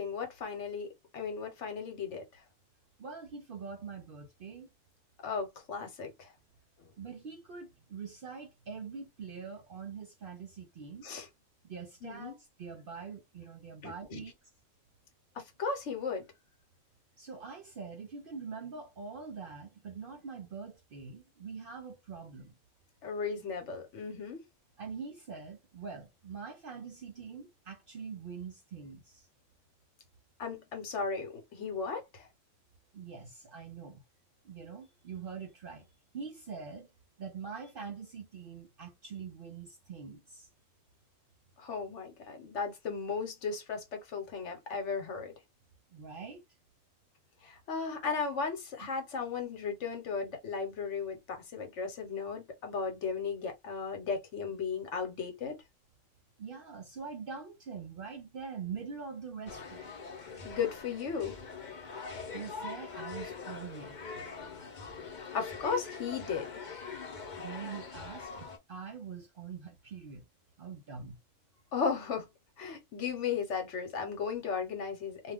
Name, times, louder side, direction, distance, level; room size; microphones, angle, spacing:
voice 1, 0.0-2.2 5.2-6.3 6.8-6.9 11.0-11.3 12.0-12.4 13.8-14.2 15.4-16.2 23.0-24.4 30.4-32.3 41.6-45.3 47.4-55.6 60.4-61.4 65.3-66.5 71.7-72.3 72.6-75.3, left 5 dB, 65° left, 1.1 m, -36 dB
voice 2, 3.0-4.7 7.0-11.1 11.6-14.3 17.2-22.5 24.8-29.3 32.9-34.0 34.4-35.9 36.1-36.9 37.2-40.5 45.9-46.4 54.5-54.6 56.4-59.9 62.3-64.3 67.4-70.2 70.6-71.2, right 5 dB, 60° right, 0.6 m, -44 dB
sound 1, 59.5-68.6, left 5 dB, 45° left, 0.7 m, -43 dB
2.3 x 2.3 x 3.4 m
omnidirectional pair, 1.4 m